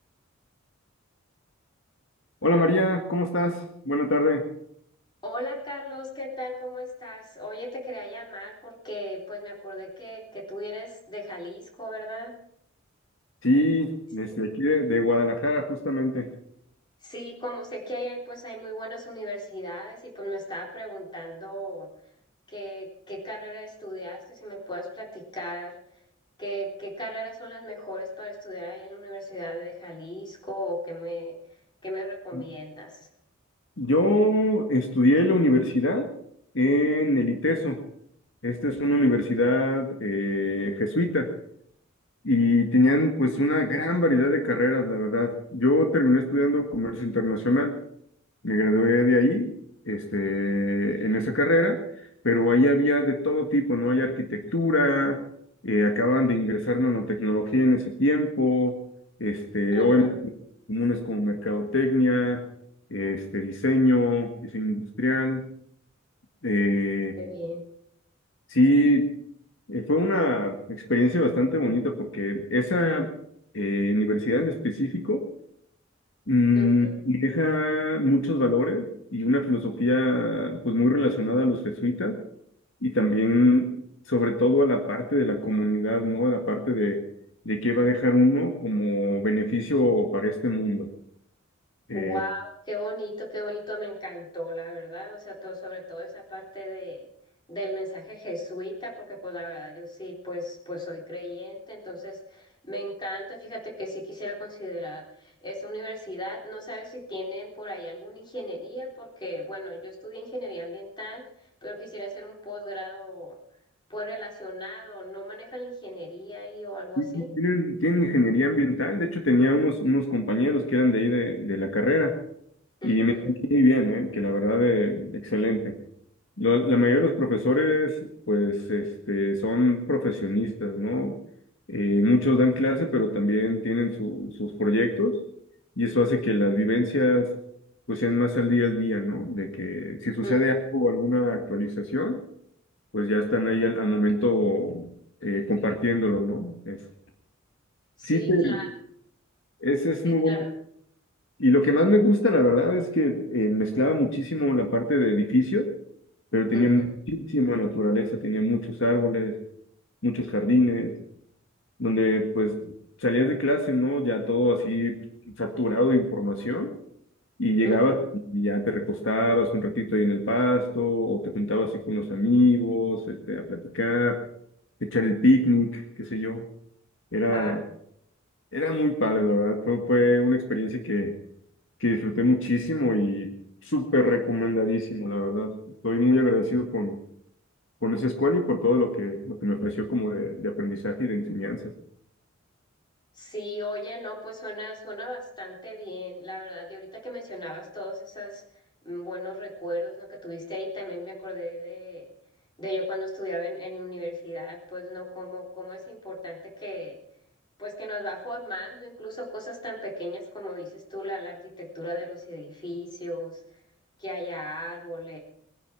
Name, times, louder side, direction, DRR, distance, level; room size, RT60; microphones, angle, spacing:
voice 1, 2.4-4.5 13.4-16.3 32.3-32.4 33.8-36.1 36.5-37.8 38.4-41.3 42.2-47.8 48.4-49.5 49.9-55.2 55.6-58.8 59.2-60.1 60.7-62.4 62.9-65.5 66.4-67.2 68.5-69.1 69.7-73.1 73.5-75.2 76.3-82.2 82.8-83.7 84.1-87.0 87.5-90.9 91.9-92.2 117.0-122.2 122.8-125.7 126.4-128.0 128.3-131.2 131.7-135.2 135.8-137.3 137.9-142.2 142.9-144.9 145.2-146.8 148.0-148.6 149.6-150.4 151.4-155.7 156.3-159.4 160.0-160.9 161.8-162.7 163.0-165.0 165.4-166.7 167.4-168.0 168.3-174.2 174.8-176.4 177.1-177.6 178.5-181.1 181.8-183.3 183.7-185.6 185.8-187.0 187.8-191.6, left 1 dB, 65° left, 4 dB, 1.8 m, -24 dB
voice 2, 5.2-12.4 17.0-21.9 22.5-25.8 26.4-31.4 31.8-33.1 59.7-60.2 67.2-67.6 76.5-77.0 91.9-97.1 97.5-111.3 111.6-113.4 113.9-117.3 122.8-123.3 140.2-140.4 148.0-148.7 150.1-150.5 156.5-156.9 167.6-168.1 177.3-177.6 193.2-198.4 198.8-202.1 202.6-207.0 207.6-213.4 214.0-215.2, equal, 20° left, 1 dB, 3.9 m, -36 dB
21.5 x 10.5 x 6.1 m, 0.70 s
head